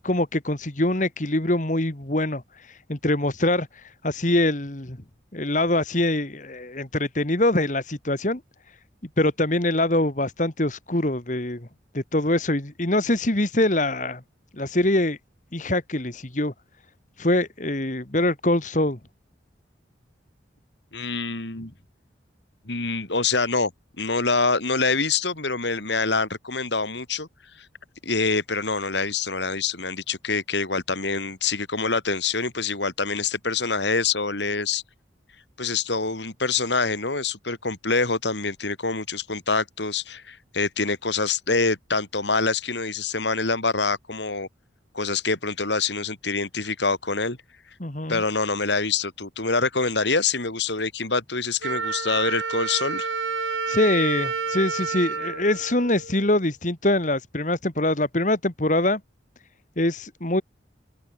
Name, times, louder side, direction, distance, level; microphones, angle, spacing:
voice 1, 0.0-5.0 5.3-8.4 9.2-11.7 11.9-14.2 14.6-15.2 15.5-16.5 17.2-19.0 47.8-48.2 53.7-59.0 59.8-60.4, left 1 dB, 40° left, 2.0 m, -24 dB
voice 2, 20.9-21.7 22.6-23.7 24.0-27.3 27.6-27.7 28.0-34.8 35.6-44.5 44.9-47.4 48.1-53.1, left 4 dB, 70° left, 3.4 m, -25 dB
Wind instrument woodwind instrument, 51.6-56.4, right 4 dB, 90° right, 3.0 m, -29 dB
head